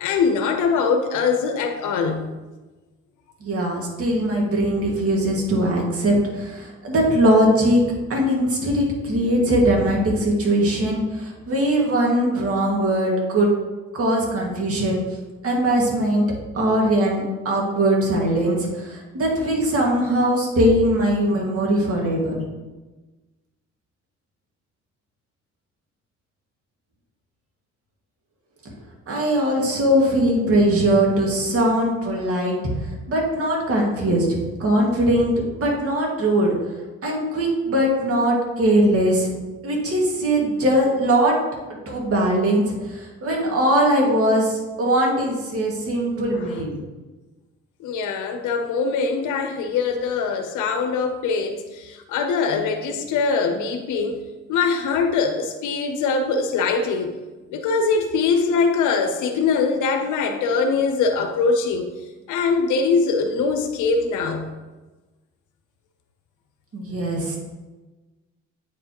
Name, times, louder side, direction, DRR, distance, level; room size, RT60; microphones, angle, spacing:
voice 1, 0.0-2.3 47.8-54.2 54.5-57.2 57.5-61.9 62.3-64.5, left 4 dB, 85° left, 6 dB, 0.8 m, -22 dB
voice 2, 3.4-7.8 8.1-13.5 13.9-15.0 15.4-16.3 16.5-22.4 29.1-36.6 37.0-39.3 39.6-41.4 41.9-46.8 66.7-67.4, right 1 dB, 50° right, -1 dB, 2.0 m, -20 dB
8.8 x 4.8 x 3.0 m, 1.2 s
cardioid pair, 90°, 30 cm